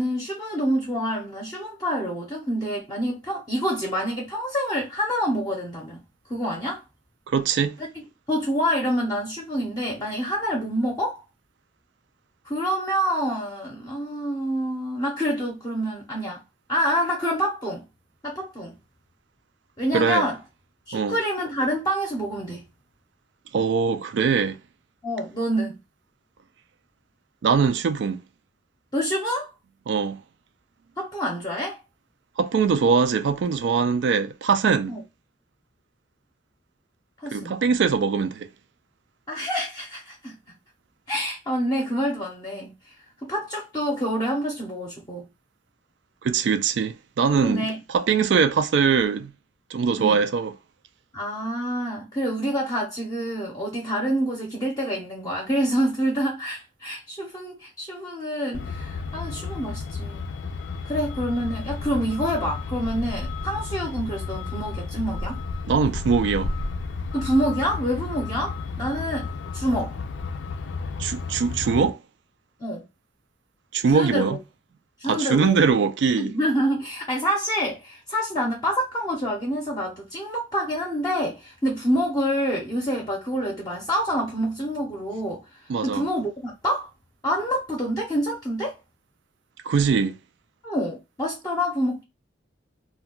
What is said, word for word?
슈붕이 너무 좋아. 나 슈붕파이 이러거든? 근데 만약에 평, 이거지. 만약에 평생을 하나만 먹어야 된다면. 그거 아니야? 그렇지. 만약에 더 좋아 이러면 난 슈붕인데, 만약에 하나를 못 먹어? 그러면, 어, 나 그래도 그러면, 아니야. 아, 아, 나 그럼 팥붕. 나 팥붕. 그래. 왜냐면, 어. 슈크림은 다른 빵에서 먹으면 돼. 어, 그래. 어, 너는? 나는 슈붕. 너 슈붕? 어. 팥붕 안 좋아해? 팥붕도 좋아하지. 팥붕도 좋아하는데 팥은 어, 그 팥은. 팥빙수에서 먹으면 돼. 아, 맞네. 그 말도 맞네. 그 팥죽도 겨울에 한 번씩 먹어주고. 그치, 그치. 나는 그러네. 팥빙수에 팥을 좀 더 응. 좋아해서. 아, 그래. 우리가 다 지금 어디 다른 곳에 기댈 데가 있는 거야. 그래서 둘 다 슈붕, 슈붕은, 아, 슈붕 맛있지. 그래, 그러면은, 야, 그럼 이거 해봐. 그러면은, 탕수육은 그래서 넌 부먹이야, 찍먹이야? 나는 부먹이야. 너 부먹이야? 왜 부먹이야? 나는 주먹. 주, 주, 주먹? 어, 주는 주먹이 대로 뭐야? 먹, 아, 주는 대로 주는 대로 먹기. 먹기. 아니, 사실, 사실 나는 바삭한 거 좋아하긴 해서 나도 찍먹파긴 한데, 근데 부먹을 요새 막 그걸로 애들 많이 싸우잖아, 부먹 찍먹으로. 근데 맞아. 부먹 먹어봤다? 안 나쁘던데? 괜찮던데? 그지? 어, 맛있더라, 부먹.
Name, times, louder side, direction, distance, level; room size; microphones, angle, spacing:
voice 1, 0.0-6.0 6.3-6.8 7.8-7.9 8.3-11.2 12.4-16.4 16.7-17.8 18.2-18.8 19.8-20.4 20.9-22.6 25.0-25.8 28.9-29.5 31.0-31.8 34.9-35.0 37.2-37.6 39.3-40.4 41.1-42.7 43.2-45.3 47.4-47.8 50.0-50.2 51.1-60.2 60.8-65.4 67.1-70.0 72.6-72.9 73.9-74.4 75.0-75.6 76.2-85.4 85.8-86.9 87.2-88.8 90.6-92.1, equal, 20° left, 0.6 m, -27 dB
voice 2, 7.3-7.8 19.9-20.3 20.9-21.2 23.5-24.6 27.4-28.2 29.9-30.2 32.4-34.9 37.3-38.5 46.2-49.3 49.7-50.5 65.7-66.5 71.0-72.0 73.7-74.4 75.0-76.3 85.7-86.0 89.7-90.2, right 5 dB, 65° right, 0.3 m, -22 dB
Truck, 58.5-71.9, left 4 dB, 70° left, 0.4 m, -32 dB
2.2 x 2.2 x 3.7 m
head